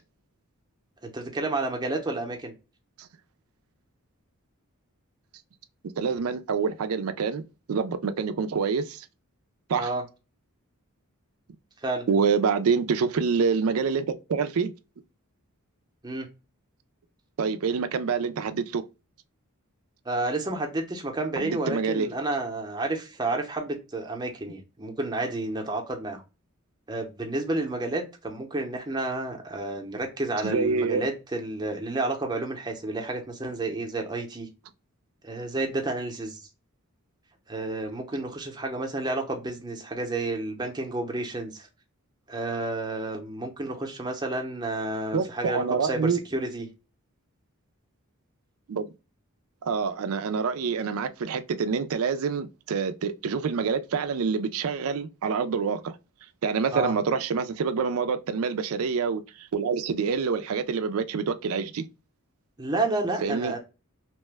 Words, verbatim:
انت بتتكلم على مجالات ولا اماكن؟ انت لازم اول حاجه المكان، تظبط مكان يكون كويس، صح؟ اه فعلا. وبعدين تشوف ال- المجال اللي انت بتشتغل فيه. امم طيب ايه المكان بقى اللي انت حددته؟ آه لسه ما حددتش مكان بعيني، حددت مجال ولكن ايه؟ انا عارف عارف حبة اماكن يعني ممكن عادي نتعاقد معاهم. آه بالنسبة للمجالات كان ممكن ان احنا آه نركز على زي ايه؟ المجالات اللي اللي ليها علاقة بعلوم الحاسب، اللي هي حاجات مثلا زي ايه، زي الاي تي، زي الداتا اناليسز. ممكن نخش في حاجة مثلا ليها علاقة ببزنس، حاجة زي البانكينج اوبريشنز. ممكن نخش مثلا آه بص، في حاجة ليها علاقة انا بسايبر رايي، سيكيورتي. اه انا انا رايي انا معاك في الحته ان انت لازم ت- ت- تشوف المجالات فعلا اللي بتشغل على ارض الواقع. يعني مثلا ما اه تروحش مثلا، سيبك بقى من موضوع التنميه البشريه والاي سي دي ال والحاجات اللي ما بقتش بتوكل عيش دي. لا لا لا فاهمني؟ انا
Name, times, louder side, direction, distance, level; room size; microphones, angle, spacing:
voice 1, 1.0-2.5 9.8-10.0 11.8-12.1 16.0-16.3 20.1-26.2 26.9-34.5 35.2-36.4 37.5-41.7 42.3-46.7 56.7-56.9 62.6-63.6, right 2 dB, 20° right, 0.7 m, -30 dB
voice 2, 6.0-7.4 7.7-9.1 9.7-9.9 12.1-14.7 17.4-18.8 21.4-22.1 30.4-31.0 45.1-46.2 48.7-48.9 49.7-55.9 56.4-61.8 63.2-63.6, right 5 dB, 75° right, 0.4 m, -26 dB
2.9 x 2.1 x 3.2 m
head